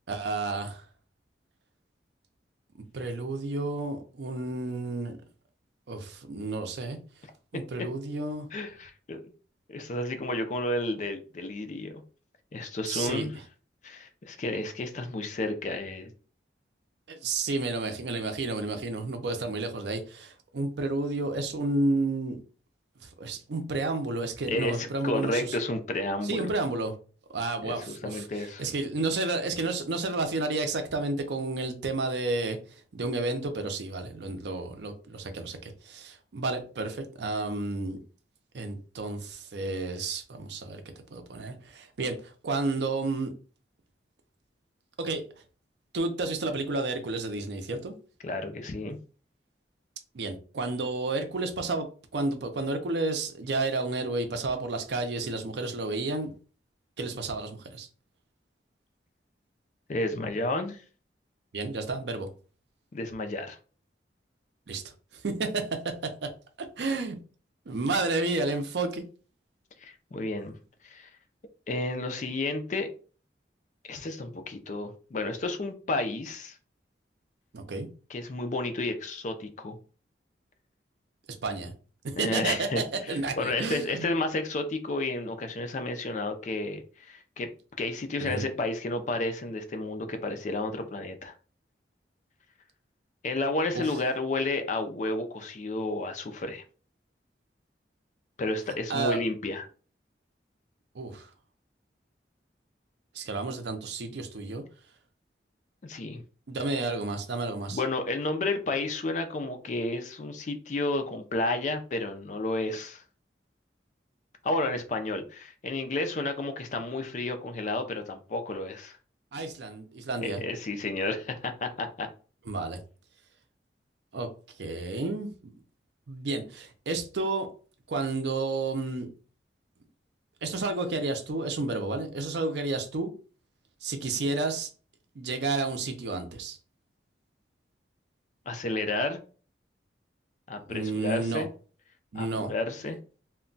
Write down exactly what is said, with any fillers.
Ah, un preludio, un... uf, no sé. Un preludio. Estás así como yo con lo del, del delirio. Esto es Sí. un... Es que, es que estás muy cerca. eh. Sí, me lo, imagi- me lo imagino, me lo imagino. No puede estar muy lejos de ahí. Un preludio es un... Es un preámbulo. Es que no, el Es preámbulo no correcto, es... es un Sí, un preámbulo. preámbulo. Ah, guau. Es Uf. justamente eso. Es que no se, es que no, se no se relacionaría exactamente con el tema de, de un evento, pero sí, vale, lo, lo, lo, lo saqué, lo saqué. Vale, perfecto. Am, entonces, vamos a ver qué te puedo poner. Bien, cuando... mm, Ok, tú te has visto la película de Hércules de Disney, ¿cierto? Claro que sí. Bien, cuando Hércules pasaba, cuando, cuando Hércules ya era un héroe y pasaba por las calles y las mujeres lo veían, ¿qué les pasaba a las mujeres? ¿Desmayaban? Bien, ya está, verbo. Desmayar. Listo. Madre mía, el enfoque. Muy bien. En lo siguiente, este está un poquito... Bueno, esto es un país Ok, que es muy bonito y exótico. España. Bueno, este, es- este es más exótico y en ocasiones ha mencionado que, que, que hay sitios en ese Bien. país que no parecen de este mundo, que parecieran otro planeta. El agua en ese Uf. lugar huele a huevo cocido o azufre, pero esta, es muy Ah, limpia. uf. Es que hablamos de tantos sitios tú y yo. Sí. Dame algo más, dame algo más. Bueno, el nombre del país suena como que es un sitio con playa, pero no lo es. Ah, bueno, en español. En inglés suena como que está muy frío, congelado, pero tampoco lo es. Iceland, Eh, Islandia. eh, sí, señor. Vale. Ok. Bien. Esto cuando... mm, Esto es algo que harías tú, es un verbo, ¿vale? Esto es algo que harías tú si quisieras llegar a un sitio antes. Acelerar, Mm, apresurarse, No, no, apurarse.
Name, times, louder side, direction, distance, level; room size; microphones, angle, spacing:
voice 1, 0.1-0.9 2.9-5.1 5.9-7.0 7.5-8.5 12.9-13.3 17.1-22.4 23.0-25.6 26.2-26.9 27.3-38.0 38.5-40.8 41.1-43.3 45.0-45.2 45.9-47.9 50.1-51.9 52.1-56.3 57.0-57.9 61.5-62.3 64.7-64.8 65.1-65.9 66.8-67.2 67.7-69.0 77.5-77.9 81.4-81.7 82.2-84.1 88.2-88.5 93.7-93.8 98.9-99.2 100.9-101.3 103.1-104.6 106.5-107.8 119.3-120.4 122.5-122.8 124.1-124.3 124.6-125.5 126.1-127.5 127.9-129.1 130.4-133.1 133.8-134.7 135.2-136.6 140.7-141.5 142.1-142.5, right 3 dB, 70° right, 0.5 m, -31 dB
voice 2, 8.5-9.3 9.7-12.0 12.5-13.3 13.8-16.1 24.5-26.5 27.6-28.6 48.2-49.0 59.9-60.8 62.9-63.6 69.8-70.6 70.8-71.1 71.7-72.9 73.9-76.6 78.1-79.8 82.2-87.5 87.8-91.3 93.2-96.6 98.4-99.7 105.8-106.2 107.7-113.0 114.4-119.0 120.2-122.1 138.5-139.2 140.5-141.5 142.1-143.0, left 2 dB, 45° left, 0.4 m, -31 dB
2.2 x 2.2 x 3.8 m
head